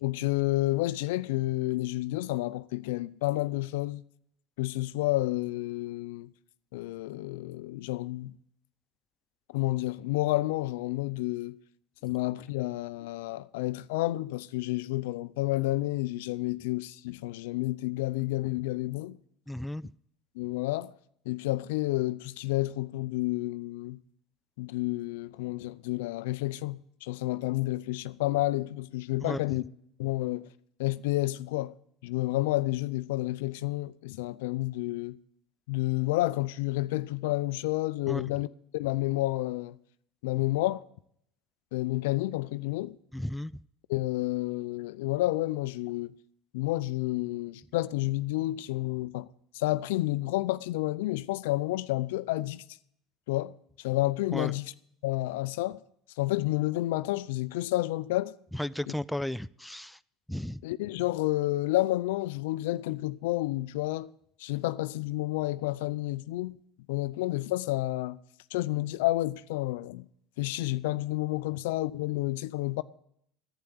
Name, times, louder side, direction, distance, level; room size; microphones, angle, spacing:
voice 1, 0.0-4.0 4.6-6.3 6.7-8.3 9.5-11.6 12.0-19.2 20.4-20.9 21.3-24.0 24.6-29.6 30.0-30.5 30.8-31.7 32.0-35.2 35.7-38.5 38.7-39.8 40.2-40.8 41.7-43.0 43.9-46.1 46.5-49.3 49.5-52.6 53.3-54.7 55.0-55.8 56.2-58.3 60.6-64.1 64.4-66.6 66.9-68.2 68.5-70.0 70.4-72.8, left 18 dB, 75° left, 0.5 m, -30 dB
voice 2, 19.5-19.9 29.2-29.4 38.1-38.2 43.1-43.5 54.3-54.5 58.5-60.0 60.3-60.6, left 1 dB, ahead, 0.4 m, -34 dB
11.0 x 9.1 x 8.4 m
hypercardioid pair, 80°, 0 cm